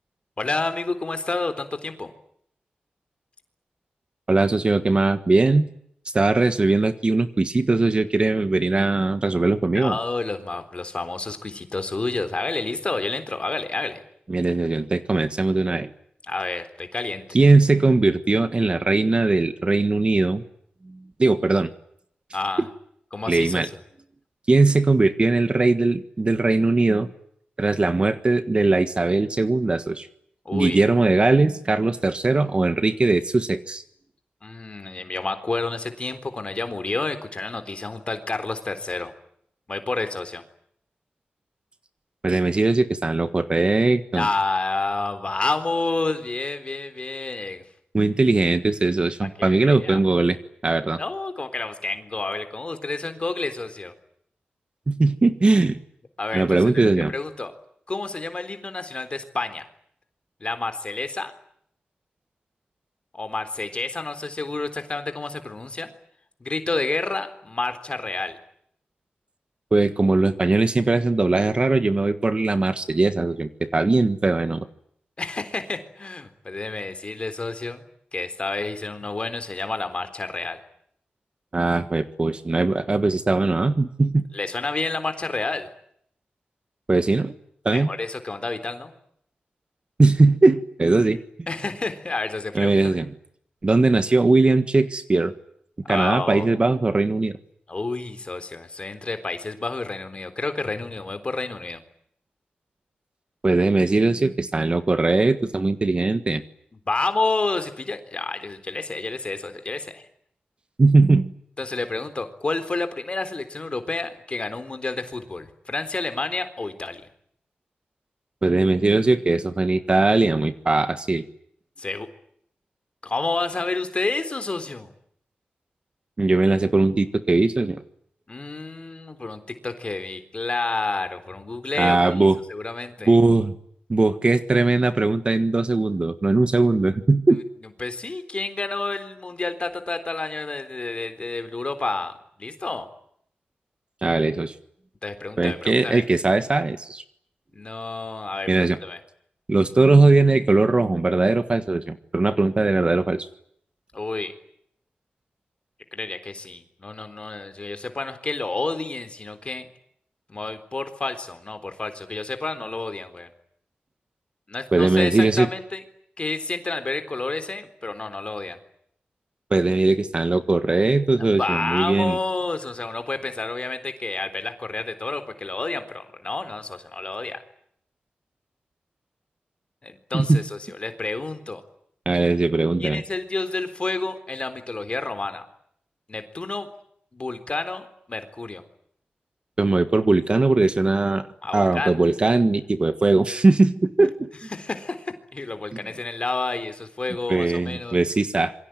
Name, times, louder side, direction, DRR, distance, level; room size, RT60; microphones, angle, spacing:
voice 1, 0.4-2.1 9.7-14.0 16.3-17.2 22.3-22.7 23.1-23.8 30.5-30.8 34.4-39.1 39.7-40.4 44.1-47.6 49.2-50.0 51.0-53.9 56.2-57.5 57.9-59.7 60.4-61.3 63.1-65.9 66.4-68.4 75.2-77.8 78.1-80.6 84.3-85.7 87.7-88.9 91.5-92.9 95.9-96.5 97.7-101.8 106.9-110.1 111.6-117.0 121.8-122.1 123.0-124.9 128.3-133.1 137.8-142.1 142.4-142.9 145.0-146.0 147.6-148.5 148.8-149.0 153.9-154.3 155.9-159.7 160.3-163.3 164.5-165.8 166.2-168.6 171.2-177.4 179.8-181.6 182.8-185.5 186.1-186.7 187.1-188.6 191.4-192.0 194.5-198.0, left 3 dB, 35° left, 9 dB, 3.8 m, -29 dB
voice 2, 4.3-5.7 6.1-10.0 14.3-15.9 17.3-20.4 20.9-21.7 23.3-23.7 24.5-27.1 27.6-30.1 30.5-33.8 42.2-44.3 47.9-50.4 50.6-51.0 54.9-55.8 56.3-57.1 69.7-74.7 81.5-84.3 86.9-87.3 87.6-87.9 90.0-91.2 92.5-93.1 93.6-95.3 95.9-97.4 103.4-106.4 110.8-111.3 118.4-121.2 126.2-127.8 131.7-132.4 133.1-133.5 133.9-137.4 144.0-144.5 145.4-147.0 148.5-148.8 149.5-153.3 164.7-165.5 169.5-172.2 180.1-180.4 182.0-183.0 189.6-191.2 191.5-194.3 195.7-195.8 197.3-198.5, right 3 dB, 30° right, 11 dB, 1.5 m, -20 dB
27.0 x 23.5 x 9.2 m, 0.69 s
wide cardioid pair, 140°, 3 cm